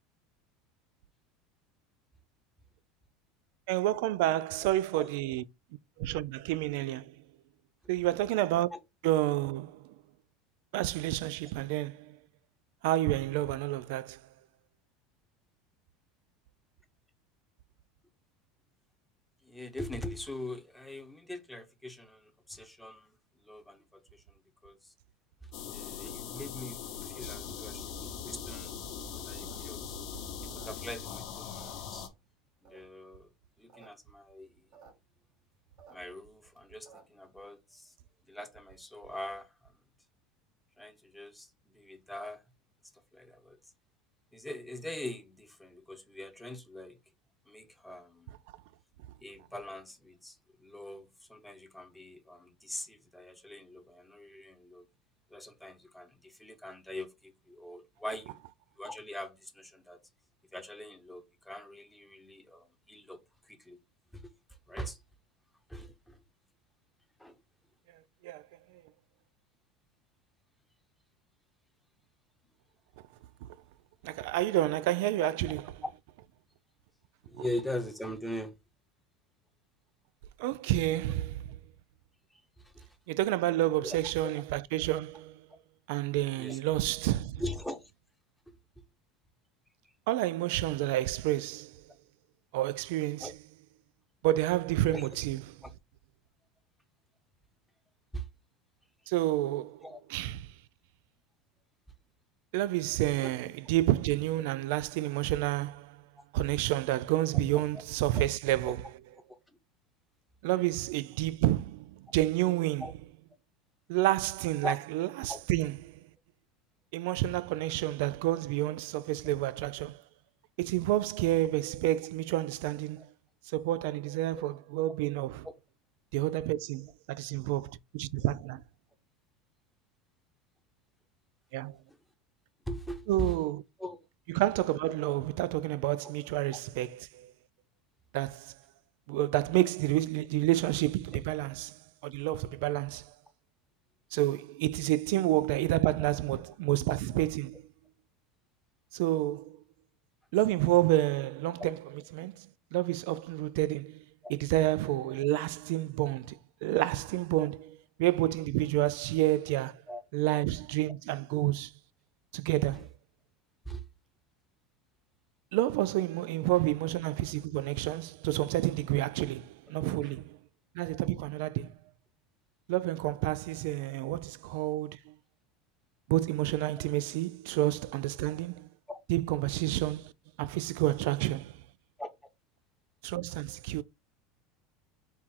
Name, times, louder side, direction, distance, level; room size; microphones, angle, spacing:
voice 1, 3.7-5.4 6.0-7.2 7.9-8.7 9.0-9.9 10.7-12.2 12.8-14.2 68.2-68.4 73.4-73.5 74.0-75.6 80.4-81.5 83.1-85.5 85.9-87.4 90.1-91.8 92.5-93.3 94.2-95.6 99.1-100.5 102.5-106.0 106.3-108.8 110.4-112.9 113.9-116.0 116.9-120.0 120.6-123.1 123.5-125.5 126.1-128.6 131.5-131.8 133.1-133.6 134.3-137.3 138.1-138.5 139.1-143.1 144.1-147.6 148.9-149.6 150.3-151.8 152.1-154.0 154.3-159.8 160.1-161.7 162.3-162.9 165.5-170.4 170.7-171.8 172.7-175.1 176.1-178.7 179.1-180.1 180.4-181.6 183.0-183.8, right 15 dB, 75° right, 0.3 m, -29 dB
voice 2, 19.4-23.1 23.4-24.2 24.6-24.9 25.7-27.8 28.2-28.7 29.1-30.0 30.4-32.1 32.6-33.3 33.6-34.5 35.9-37.9 38.3-39.5 40.8-41.5 41.7-42.4 43.1-43.6 44.3-47.0 47.5-48.3 49.2-50.4 50.6-54.8 55.3-58.4 58.8-60.0 60.5-63.2 63.5-63.8 64.1-64.2 64.7-65.0 65.7-66.2 67.2-67.4 75.2-75.3 77.3-78.5 82.7-82.9 83.8-84.3 86.4-86.6 87.4-87.8 93.2-93.3 94.9-95.1 95.6-95.7 98.1-98.2 99.8-100.0 108.1-108.2 108.6-108.7 112.8-112.9 114.6-114.8 115.3-115.4 124.3-124.4 132.7-133.3 133.8-134.0 136.5-136.6 151.6-151.7 159.9-160.0 163.7-163.8 170.0-170.1 178.9-179.0 182.0-182.1, left 1 dB, 5° left, 0.9 m, -41 dB
sound 1, 25.5-32.1, left 7 dB, 60° left, 1.0 m, -41 dB
sound 2, 29.4-31.1 31.4-32.3 32.6-33.1 33.5-33.9 34.1-34.2 34.4-34.9 35.3-37.3, right 6 dB, 55° right, 2.6 m, -57 dB
4.3 x 2.4 x 3.8 m
supercardioid pair, 105°, 0 cm